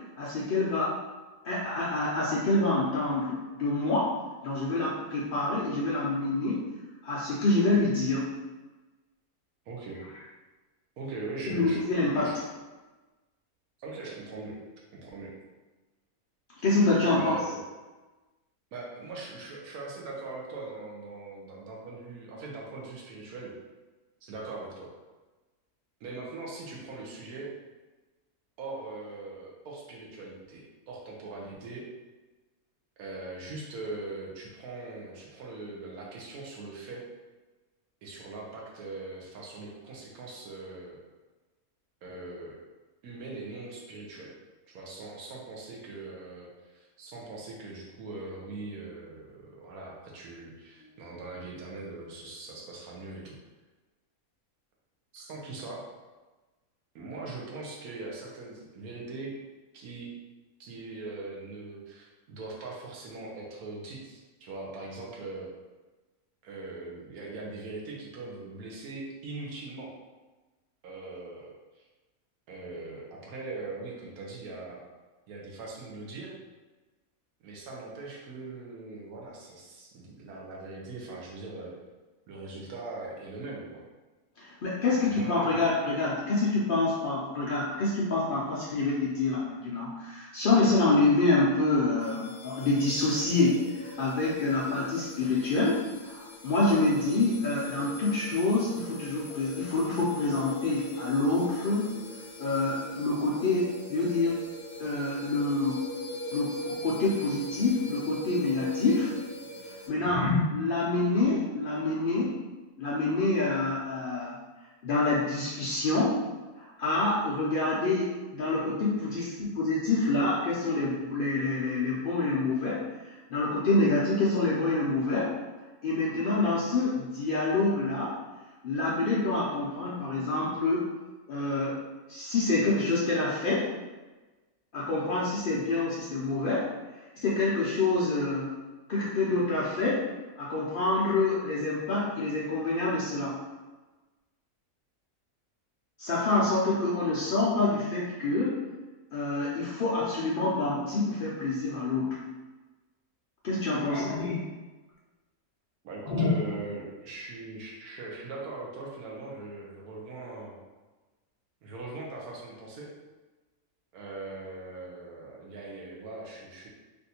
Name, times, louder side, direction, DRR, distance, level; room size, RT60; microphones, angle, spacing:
voice 1, 0.2-1.0 1.4-4.1 4.4-6.7 7.0-8.3 11.5-12.3 16.6-17.3 50.8-51.0 84.4-101.9 102.4-104.4 104.8-105.9 106.3-109.1 109.9-112.3 112.8-114.4 114.8-116.2 116.6-125.3 125.8-128.2 128.6-130.9 131.3-131.8 132.1-133.7 134.7-136.7 137.2-138.5 138.9-140.0 140.4-143.3 146.0-148.6 149.1-152.2 153.4-154.4 156.1-156.3, left 2 dB, 80° left, -6 dB, 0.4 m, -27 dB
voice 2, 9.7-10.0 11.0-11.8 12.1-12.4 13.8-14.6 14.9-15.3 17.1-17.6 18.7-23.5 24.2-24.9 26.0-27.5 28.6-31.9 33.0-37.0 38.0-41.0 42.0-42.6 43.0-44.3 44.7-53.3 55.1-55.8 56.9-59.4 59.7-60.1 60.6-65.5 66.4-69.9 70.8-71.9 72.5-74.8 75.3-76.3 77.4-81.8 82.3-83.8 85.0-85.7 110.0-110.3 119.2-119.3 153.7-154.0 155.8-160.6 161.6-162.9 163.9-166.7, right 3 dB, 85° right, -3 dB, 1.2 m, -41 dB
sound 1, 92.0-109.9, left 1 dB, 45° left, 0.8 m, -42 dB
3.4 x 2.5 x 2.7 m, 1.2 s
omnidirectional pair, 1.5 m